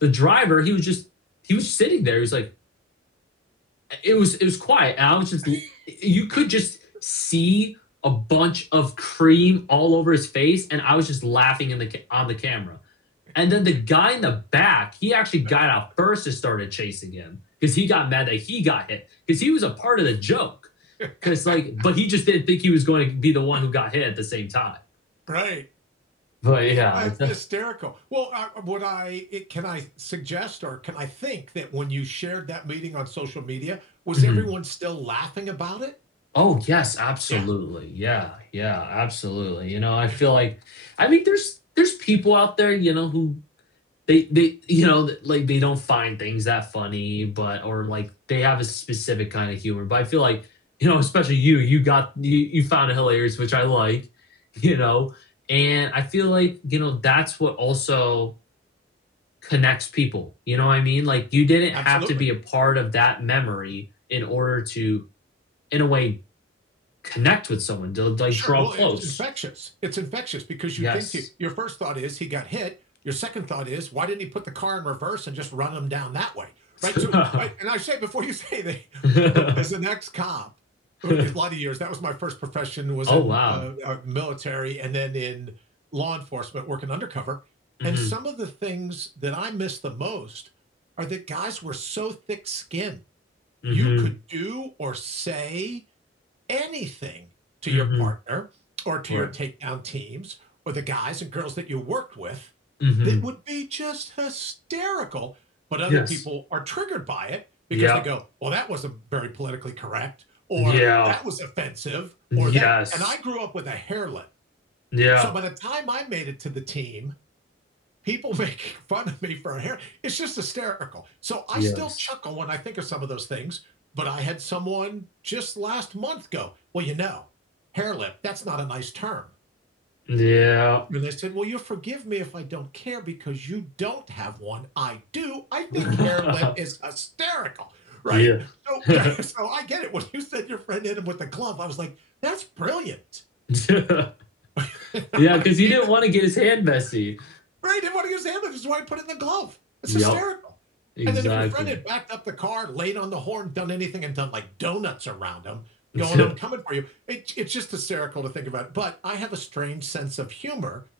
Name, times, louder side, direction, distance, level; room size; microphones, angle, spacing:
voice 1, 0.0-1.0 1.5-2.5 3.9-5.6 6.0-6.7 7.0-7.7 8.0-12.8 13.3-19.0 19.3-20.5 21.2-24.8 26.4-27.3 34.2-34.5 36.3-43.4 44.1-50.4 50.8-54.0 54.6-55.1 55.5-58.3 59.4-63.8 64.1-65.0 65.7-66.2 67.0-69.0 70.8-71.0 76.9-77.5 79.0-79.6 81.1-81.3 83.1-83.6 87.8-88.1 93.6-94.1 97.7-98.1 99.1-99.3 102.8-103.2 105.9-106.1 107.7-108.0 110.6-111.1 112.3-113.1 114.9-115.3 121.6-122.0 130.1-130.8 135.7-136.5 138.1-138.4 138.9-139.1 143.5-144.1 145.2-147.4 149.9-150.2 151.0-151.7 156.1-156.3, left 3 dB, 60° left, 0.6 m, -20 dB
voice 2, 5.4-5.8 20.0-20.1 21.0-21.6 23.5-23.6 25.3-25.6 26.9-35.9 37.3-37.5 40.1-40.2 61.7-62.3 68.3-72.7 73.0-76.5 76.8-79.0 79.3-80.5 81.0-85.5 85.9-87.4 87.8-90.4 91.0-93.0 93.7-95.8 96.5-97.3 97.6-98.4 98.9-100.4 100.7-102.5 103.0-105.3 105.7-107.4 107.7-110.1 110.5-112.1 112.4-114.3 115.2-117.1 118.0-123.6 123.9-126.5 126.7-127.2 127.7-129.2 130.9-138.3 138.7-141.9 142.2-143.2 144.6-145.7 147.6-149.6 149.8-150.3 151.1-155.6 156.0-160.8, right 3 dB, 35° right, 0.7 m, -29 dB
3.2 x 2.7 x 3.6 m
head